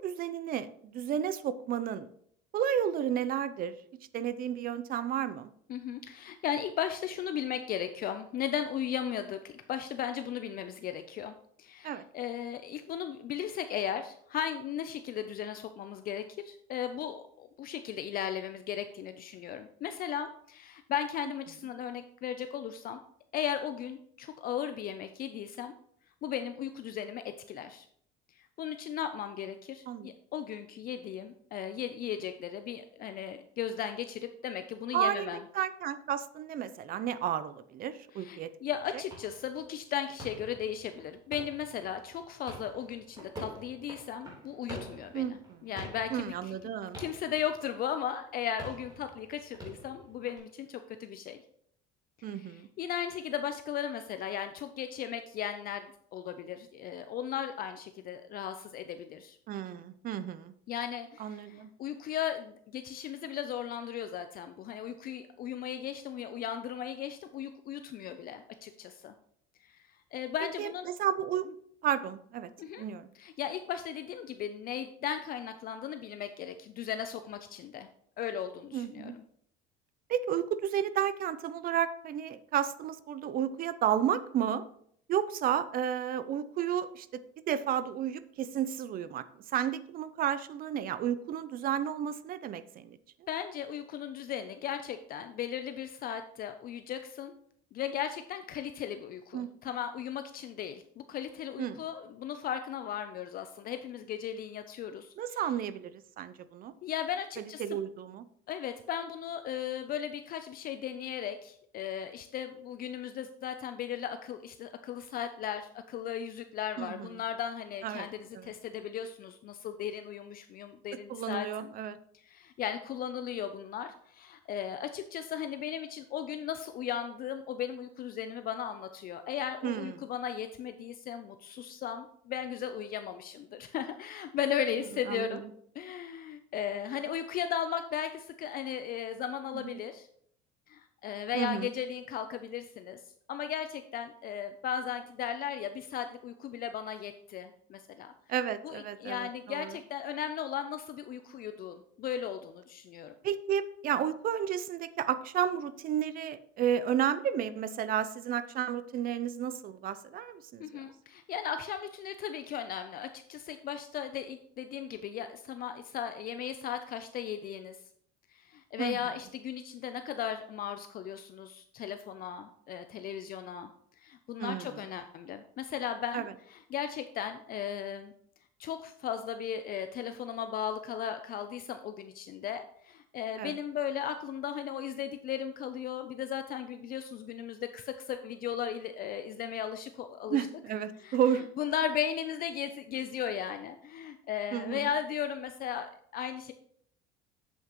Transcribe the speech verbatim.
Düzenini düzene sokmanın kolay yolları nelerdir? Hiç denediğin bir yöntem var mı? Hı hı. Yani, ilk başta şunu bilmek gerekiyor. Neden uyuyamıyorduk? İlk başta bence bunu bilmemiz gerekiyor. Evet. Eee, ilk bunu bilirsek eğer han ne şekilde düzene sokmamız gerekir? Eee, bu bu şekilde ilerlememiz gerektiğini düşünüyorum. Mesela ben kendim açısından örnek verecek olursam, eğer o gün çok ağır bir yemek yediysem bu benim uyku düzenimi etkiler. Bunun için ne yapmam gerekir? Ye Anladım. o günkü yediğim, eee, ye yiyecekleri bir, hani, gözden geçirip demek ki bunu Ağır yememem. yemek derken kastın ne mesela? Ne ağır olabilir uykuyu Ya, etkileyecek? açıkçası bu kişiden kişiye göre değişebilir. Benim mesela çok fazla o gün içinde tatlı yediysem bu uyutmuyor Hı beni. hı. Yani belki Hımm, bi ki anladım. kimsede yoktur bu ama eğer o gün tatlıyı kaçırdıysam bu benim için çok kötü bir şey. Hı hı. Yine aynı şekilde başkaları mesela, yani çok geç yemek yiyenler olabilir. Eee, onlar aynı şekilde rahatsız edebilir. Hımm. Hı hı. Yani Anladım. uykuya geçişimizi bile zorlandırıyor zaten bu. Hani, uykuyu uyumayı geçtim, uya uyandırmayı geçtim, uyuk uyutmuyor bile açıkçası. Eee, bence Peki, bunun mesela bu uy Pardon, Hı evet, hı. dinliyorum. Ya, ilk başta dediğim gibi neyden kaynaklandığını bilmek gerekir düzene sokmak için de. Öyle olduğunu Hı hı. düşünüyorum. Peki, uyku düzeni derken tam olarak, hani, kastımız burada uykuya dalmak mı yoksa, eee, uykuyu, işte, bir defada uyuyup kesintisiz uyumak mı? Sendeki bunun karşılığı ne? Ya, uykunun düzenli olması ne demek senin için? Bence uykunun düzeni gerçekten belirli bir saatte uyuyacaksın ve gerçekten kaliteli bir uyku. Hı. Tamam, uyumak için değil. Bu kaliteli uyku, Hıı. bunun farkına varmıyoruz aslında. Hepimiz geceleyin yatıyoruz. Nasıl anlayabiliriz sence bunu? Ya, ben Kaliteli açıkçası uyuduğumu? Evet, ben bunu, eee, böyle birkaç bir şey deneyerek, eee, işte, bu günümüzde zaten belirli akıl işte, akıllı saatler, akıllı yüzükler Hı var. hı. Bunlardan, hani, Evet, kendinizi evet. test edebiliyorsunuz. Nasıl derin uyumuş muyum, Sık derin bir kullanılıyor, saatim evet. Yani kullanılıyor bunlar. Eee, açıkçası, hani, benim için o gün nasıl uyandığım, o benim uyku düzenimi bana anlatıyor. Eğer o uyku Hımm. bana yetmediyse, mutsuzsam ben güzel uyuyamamışımdır. Ben öyle Hımm, hissediyorum. anladım. Eee, hani, uykuya dalmak belki sıkı hani, eee, zaman Hı hı. alabilir, eee, Hı veya hı. geceleyin kalkabilirsiniz ama gerçekten, eee, bazen derler ya, "bir saatlik uyku bile bana yetti." mesela. Evet, Bu, evet, evet, yani, doğru. gerçekten önemli olan nasıl bir uyku uyuduğun. Böyle olduğunu düşünüyorum. Peki, ya, uyku öncesindeki akşam rutinleri, eee, önemli mi? Mesela sizin akşam rutinleriniz nasıl? Bahseder Hı misiniz hı. biraz? Yani, akşam rutinleri tabii ki önemli. Açıkçası ilk başta de ilk dediğim gibi ya sama sa yemeği saat kaçta yediğiniz Hı hı. veya, işte, gün içinde ne kadar maruz kalıyorsunuz telefona, eee, televizyona, bunlar çok Hımm. önemli. Mesela ben Evet. gerçekten, eee, çok fazla bir, eee, telefonuma bağlı kala kaldıysam o gün içinde, eee, Evet. benim, böyle, aklımda, hani, o izlediklerim kalıyor. Bir de zaten gü biliyorsunuz günümüzde kısa kısa videolar ile eee, izlemeye alışık o alıştık. Evet, doğru. Bunlar beynimizde gezi geziyor yani. Hı Eee, hı. veya diyorum mesela aynı şey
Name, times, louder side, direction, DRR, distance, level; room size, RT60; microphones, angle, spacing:
voice 1, 0.0-2.1 2.5-3.8 4.1-5.5 11.8-12.0 29.9-30.1 34.9-38.5 45.1-45.6 46.1-47.0 52.2-52.7 59.5-60.5 61.2-61.7 70.6-71.5 71.8-72.5 72.8-73.1 78.7-79.1 80.1-84.6 85.1-87.2 87.5-89.2 89.5-93.0 99.3-99.5 101.6-101.8 105.2-106.7 107.4-108.2 116.8-117.1 117.8-118.1 118.3-118.5 121.1-122.0 129.6-130.0 135.1-135.5 139.5-139.8 141.3-141.7 148.3-149.8 153.2-160.6 168.8-169.0 174.4-174.8 176.1-176.3 183.4-183.6 190.3-191.5 194.5-194.8, right 9 dB, 45° right, 15 dB, 0.6 m, -32 dB
voice 2, 5.7-11.3 11.6-23.0 23.3-25.7 26.2-27.9 28.4-35.4 38.1-46.7 47.0-51.4 52.3-55.8 56.1-59.4 60.7-69.1 69.6-69.8 70.1-70.9 72.6-72.9 73.1-77.9 78.2-79.2 93.3-97.3 97.7-105.4 106.8-107.6 108.5-121.7 122.2-135.4 135.8-140.1 140.7-143.0 143.3-148.1 148.6-153.1 160.6-167.8 168.3-173.7 174.0-178.1 178.6-190.5 191.0-191.2 191.6-196.5, left 9 dB, 45° left, 9 dB, 0.5 m, -36 dB
sound 1, 38.7-50.4, equal, 20° right, 3.7 m, -48 dB
8.0 x 8.0 x 3.0 m, 0.65 s
cardioid pair, 120°, 20 cm